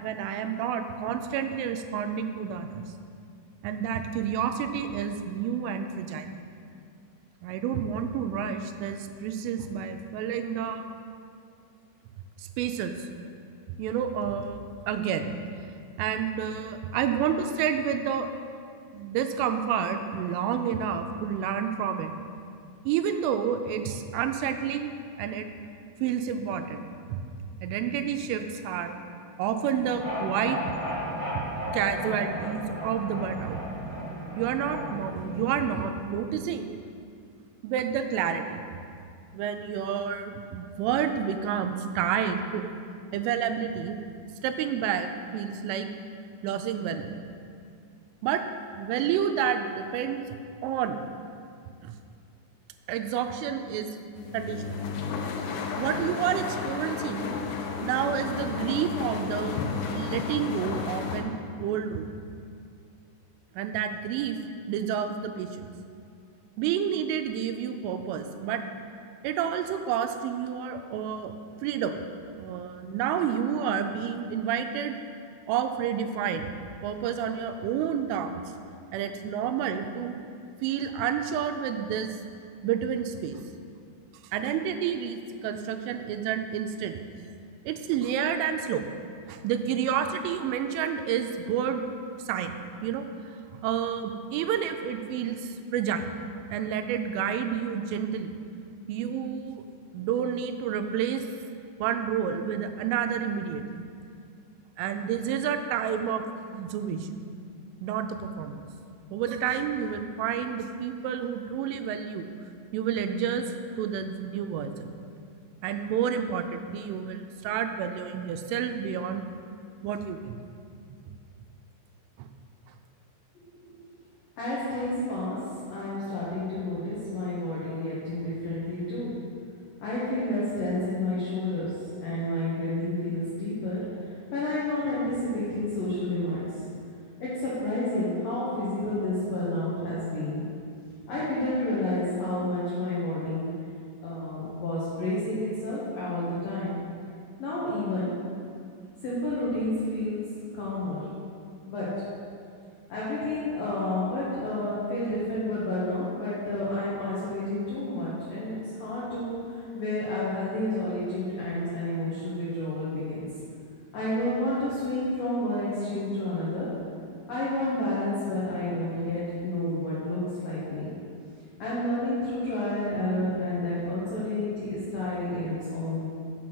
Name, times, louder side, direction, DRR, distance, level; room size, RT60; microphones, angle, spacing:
voice 1, 0.0-2.8 3.6-6.3 7.4-10.9 12.4-12.9 13.8-15.3 16.0-18.3 18.9-22.1 22.9-24.9 25.2-25.5 26.0-27.2 27.6-29.0 29.4-30.6 31.3-33.6 34.4-36.8 37.6-38.6 39.3-42.7 43.1-44.0 44.4-45.9 46.4-47.2 48.2-48.4 48.7-50.2 50.6-51.0 51.8-51.9 52.9-53.9 54.3-54.8 55.8-57.3 57.8-61.3 61.6-62.1 63.6-64.4 64.7-65.7 66.6-68.6 69.2-71.3 71.6-72.0 72.4-74.9 75.5-76.5 76.8-78.4 78.9-80.3 80.6-82.2 82.6-83.4 84.3-87.0 87.7-88.8 89.3-91.8 92.3-96.1 96.5-98.3 98.9-99.6 99.9-101.2 101.8-103.9 104.8-106.2 106.5-107.1 107.8-108.6 109.1-112.3 112.7-113.5 113.8-114.9 115.6-119.2 119.8-120.4 122.2-122.3, right 8 dB, 85° right, 7 dB, 2.9 m, -29 dB
sound 1, 29.7-35.8, equal, 55° right, 0.9 m, -34 dB
sound 2, 54.2-61.2, left 5 dB, 85° left, 3.4 m, -32 dB
voice 2, 124.4-125.4 125.6-129.1 129.8-131.7 132.0-136.5 137.2-140.4 141.1-143.4 144.0-146.8 147.4-148.1 149.0-150.2 150.5-151.0 151.7-151.9 152.9-163.3 163.9-166.7 167.3-170.9 171.6-176.1, left 1 dB, 65° left, -9 dB, 2.4 m, -30 dB
7.0 x 6.0 x 6.1 m, 2.3 s
omnidirectional pair, 5.8 m